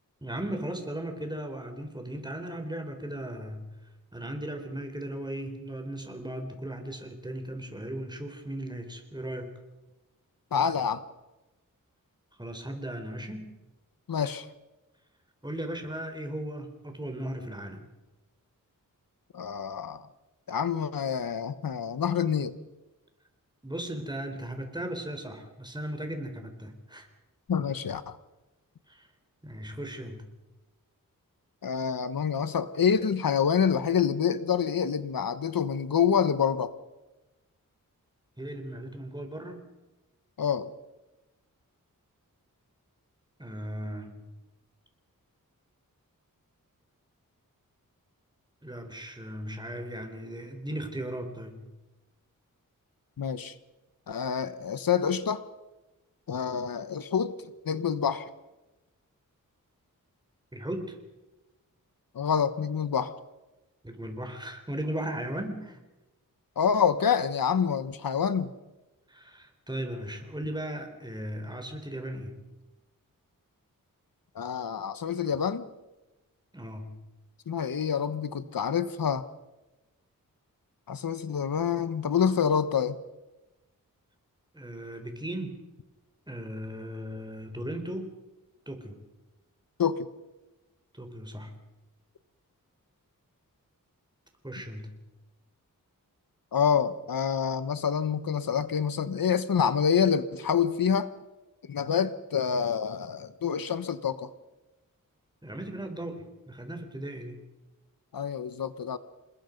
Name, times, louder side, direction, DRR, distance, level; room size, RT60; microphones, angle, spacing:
voice 1, 0.2-3.8 4.1-9.6 12.4-13.5 15.4-17.9 23.6-27.1 28.9-29.1 29.4-30.3 38.4-39.7 43.4-44.2 48.6-51.7 60.5-61.0 63.8-65.8 69.1-72.4 76.5-77.0 84.5-85.6 86.3-88.2 88.7-89.0 90.9-91.6 94.4-94.9 105.4-107.4, right 1 dB, 10° right, 5 dB, 4.1 m, -37 dB
voice 2, 10.5-11.0 14.1-14.5 19.3-20.0 20.5-22.6 27.5-28.2 31.6-36.7 40.4-40.7 53.2-53.5 54.1-55.4 56.3-57.4 57.6-58.3 62.1-63.1 66.6-68.5 74.3-75.7 77.5-79.2 80.9-83.0 89.8-90.1 96.5-101.1 101.7-104.3 108.1-109.0, left 7 dB, 80° left, 13 dB, 1.2 m, -27 dB
27.0 x 20.5 x 5.3 m, 1.0 s
wide cardioid pair, 65°, 34 cm